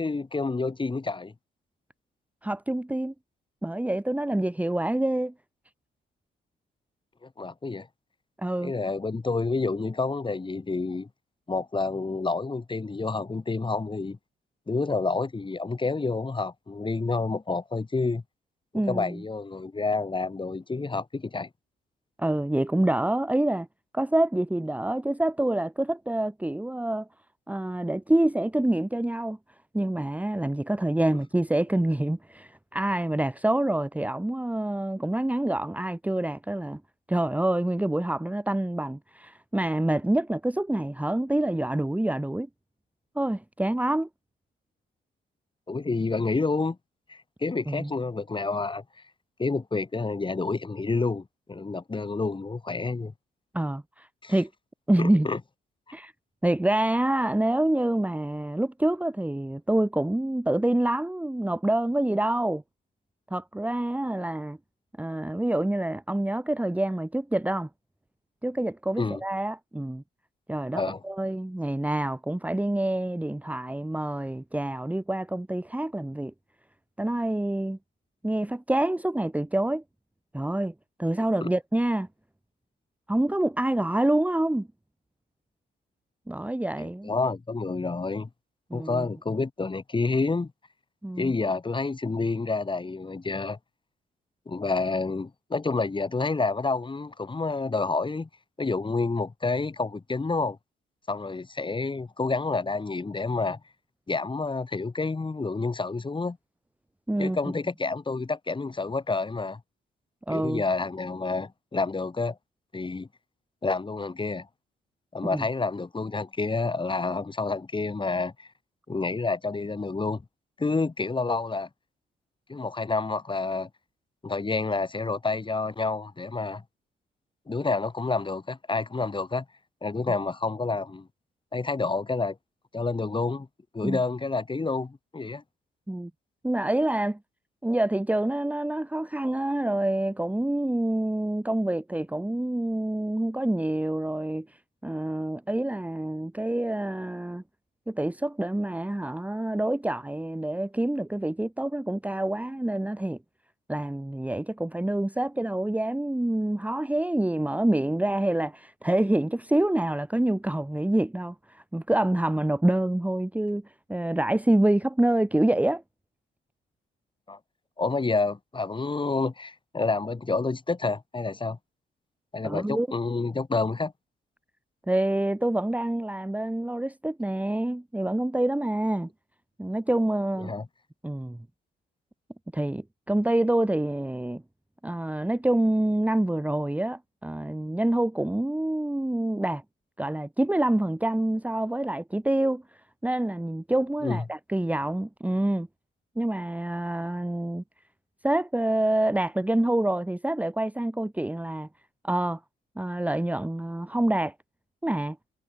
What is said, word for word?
Thì kêu mình vô chi nữa trời. Họp chung team, bởi vậy tôi nói làm việc hiệu quả ghê. Rất mệt quá vậy. Ừ. Thế là bên tôi ví dụ như có vấn đề gì thì một là lỗi nguyên team thì vô họp nguyên team, không thì đứa nào lỗi thì ổng kéo vô ổng họp riêng thôi, một một thôi chứ ừ. Các bày vô người ra làm rồi chứ họp cái gì trời. Ừ, vậy cũng đỡ, ý là có sếp vậy thì đỡ, chứ sếp tôi là cứ thích uh, kiểu uh, uh, để chia sẻ kinh nghiệm cho nhau, nhưng mà làm gì có thời gian mà chia sẻ kinh nghiệm. Ai mà đạt số rồi thì ổng uh, cũng nói ngắn gọn, ai chưa đạt đó là trời ơi nguyên cái buổi họp đó nó tanh bành, mà mệt nhất là cứ suốt ngày hở tí là dọa đuổi dọa đuổi, ôi chán lắm. Đuổi thì bạn nghỉ luôn, kiếm việc ừ. khác việc nào à, kiếm được việc uh, dạ đuổi em nghỉ luôn, nộp đơn luôn nó khỏe chứ. Ờ thiệt thiệt ra á, nếu như mà lúc trước á, thì tôi cũng tự tin lắm, nộp đơn có gì đâu. Thật ra á, là à, ví dụ như là ông nhớ cái thời gian mà trước dịch không, trước cái dịch Covid xảy ừ. ra á, ừ. trời đất ờ. ơi, ngày nào cũng phải đi nghe điện thoại mời chào đi qua công ty khác làm việc. Tao nói nghe phát chán, suốt ngày từ chối. Rồi từ sau đợt dịch nha, không có một ai gọi luôn á không. Bởi vậy có có người rồi, không ừ. có Covid rồi này kia hiếm ừ. chứ giờ tôi thấy sinh viên ra đầy mà giờ, và nói chung là giờ tôi thấy làm ở đâu cũng cũng đòi hỏi ví dụ nguyên một cái công việc chính đúng không, xong rồi sẽ cố gắng là đa nhiệm để mà giảm thiểu cái lượng nhân sự xuống á. ừ. Chứ công ty cắt giảm tôi cắt giảm nhân sự quá trời mà. ừ. Bây giờ thằng nào mà làm được á thì làm luôn thằng kia, mà ừ. thấy làm được luôn thằng kia là hôm sau thằng kia mà nghĩ là cho đi lên đường luôn, cứ kiểu lâu lâu là cứ một hai năm hoặc là thời gian là sẽ rotate cho nhau để mà đứa nào nó cũng làm được á, ai cũng làm được á, đứa nào mà không có làm thấy thái độ cái là cho lên đường luôn, gửi ừ. đơn cái là ký luôn cái gì á. ừ. Nhưng mà ý là giờ thị trường nó nó nó khó khăn á, rồi cũng công việc thì cũng không có nhiều rồi, uh, ý là cái uh, cái tỷ suất để mà họ đối chọi để kiếm được cái vị trí tốt nó cũng cao quá, nên nó thiệt làm vậy chứ cũng phải nương sếp, chứ đâu có dám hó hé gì mở miệng ra hay là thể hiện chút xíu nào là có nhu cầu nghỉ việc đâu, cứ âm thầm mà nộp đơn thôi chứ uh, rải xê vê khắp nơi kiểu vậy á. Ủa mà giờ bà vẫn làm bên chỗ logistics hả hay là sao, hay là bà ừ. chốt chốt đơn với khách? Thì tôi vẫn đang làm bên logistics nè, thì vẫn công ty đó mà, nói chung dạ. ừ. thì công ty tôi thì uh, nói chung năm vừa rồi á uh, doanh thu cũng đạt gọi là chín mươi lăm phần trăm so với lại chỉ tiêu, nên là nhìn chung á, ừ. là đạt kỳ vọng. ừ. Nhưng mà uh, sếp uh, đạt được doanh thu rồi thì sếp lại quay sang câu chuyện là uh, uh, lợi nhuận uh, không đạt, mà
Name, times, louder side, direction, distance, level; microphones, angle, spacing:
voice 1, 0.0-1.3 7.2-7.9 8.6-11.1 11.5-14.2 14.7-18.2 18.9-21.5 45.7-46.8 47.1-48.8 49.4-53.1 54.2-54.3 55.0-55.4 69.0-69.2 70.7-71.0 81.4-81.5 86.8-88.3 88.7-90.5 91.2-93.6 94.5-98.3 98.6-100.6 101.1-103.6 104.1-106.4 107.2-109.6 110.3-112.4 112.7-113.1 113.6-114.5 115.1-118.5 118.9-120.2 120.6-121.7 122.5-123.7 124.2-126.6 127.5-129.4 129.8-131.1 131.5-132.4 132.7-133.5 133.7-135.4 167.3-167.4 167.8-171.6 172.3-173.9 180.4-180.7 194.0-194.2, left 3 dB, 25° left, 4.8 m, -29 dB
voice 2, 2.4-3.1 3.6-5.3 8.4-8.7 18.7-19.2 22.2-23.7 23.9-27.1 27.5-29.4 29.7-36.8 37.1-42.5 43.2-44.1 47.7-47.9 53.5-54.5 54.9-55.3 55.9-56.1 56.4-62.6 63.3-64.6 65.0-67.7 68.4-70.0 70.5-76.3 77.0-77.8 78.2-79.8 80.3-80.7 81.0-82.1 83.1-84.7 86.3-87.1 88.7-89.1 91.0-91.3 107.1-107.4 110.3-110.6 115.3-115.5 133.8-134.0 135.9-136.1 136.4-137.2 137.6-144.5 144.8-147.4 147.9-153.2 153.7-163.6 163.9-165.8 172.4-172.9 174.9-179.1 179.6-180.5 181.0-181.4 182.5-184.4 184.8-189.6 190.0-192.6 193.0-195.7 196.2-197.6 198.2-201.7 202.0-202.4 202.8-204.3 204.8-205.2, right 1 dB, 5° right, 1.8 m, -26 dB
cardioid pair, 90°, 20 cm